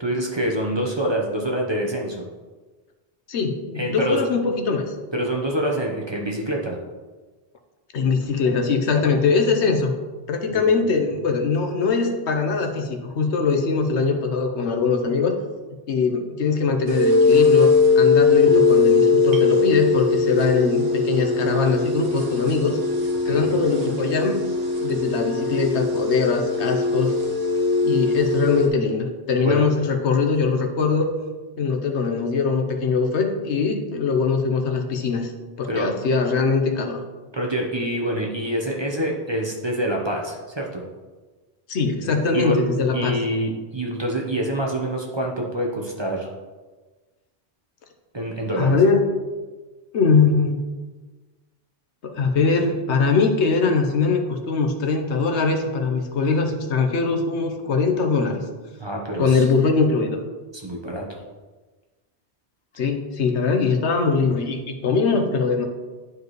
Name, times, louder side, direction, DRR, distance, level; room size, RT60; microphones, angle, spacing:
voice 1, 0.0-2.2 3.7-4.3 5.1-6.8 10.5-11.0 23.2-23.5 29.4-29.7 35.7-35.9 37.3-40.8 42.3-42.5 42.9-46.3 48.1-48.8 58.8-59.5 60.5-61.0, right 1 dB, 25° right, -1 dB, 1.0 m, -26 dB
voice 2, 3.3-4.9 7.9-9.9 10.3-15.4 15.7-22.8 23.3-24.4 24.8-27.1 27.8-31.1 31.6-35.3 35.6-37.0 41.7-43.2 48.6-49.1 49.9-50.6 52.0-58.4 59.2-60.2 62.8-65.7, left 4 dB, 80° left, 4 dB, 1.2 m, -22 dB
sound 1, 16.9-28.7, left 4 dB, 60° right, 1.2 m, -20 dB
11.5 x 4.7 x 3.2 m, 1.3 s
omnidirectional pair, 1.1 m